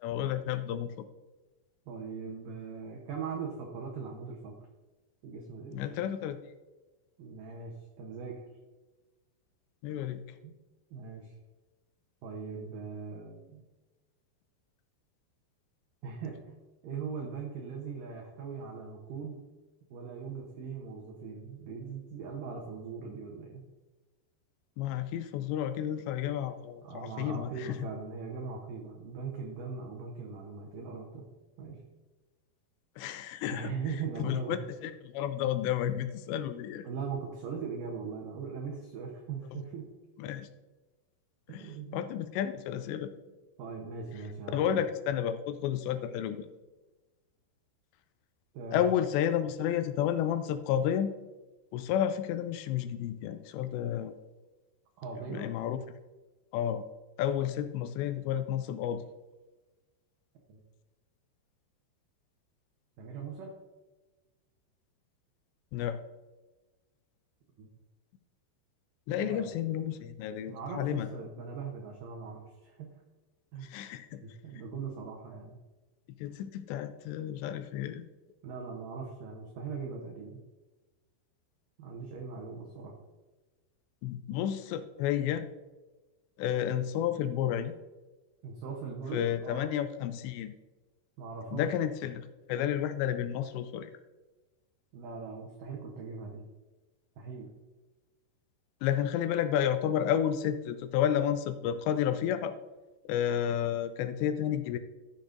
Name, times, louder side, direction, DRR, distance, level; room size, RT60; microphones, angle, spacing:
voice 1, 0.0-1.1 5.7-6.4 9.8-10.2 24.8-27.9 33.0-33.7 34.2-36.9 40.2-40.5 41.5-43.1 44.5-46.5 48.7-51.1 51.7-54.1 55.3-55.8 56.5-56.8 57.2-59.0 65.7-66.0 69.1-71.1 73.6-74.2 76.2-78.0 84.0-85.5 86.4-87.7 89.1-90.6 91.5-93.9 98.8-102.5 103.1-104.8, left 10 dB, 85° left, 10 dB, 2.7 m, -31 dB
voice 2, 1.9-4.5 5.2-6.0 7.2-8.4 10.4-10.5 10.9-11.3 12.2-13.6 16.0-16.6 16.8-19.4 19.9-23.6 26.8-31.3 31.6-31.8 33.5-34.6 36.8-39.9 41.5-42.1 43.6-44.8 48.5-48.8 55.0-55.5 60.5-60.6 63.0-63.5 67.6-67.7 69.2-69.5 70.5-72.9 73.5-73.7 74.2-75.6 78.4-80.4 81.8-83.0 88.4-89.6 91.2-91.7 94.9-96.4 97.2-97.5, right 5 dB, 85° right, 0 dB, 1.9 m, -40 dB
13.5 x 6.6 x 2.6 m, 1.2 s
omnidirectional pair, 5.2 m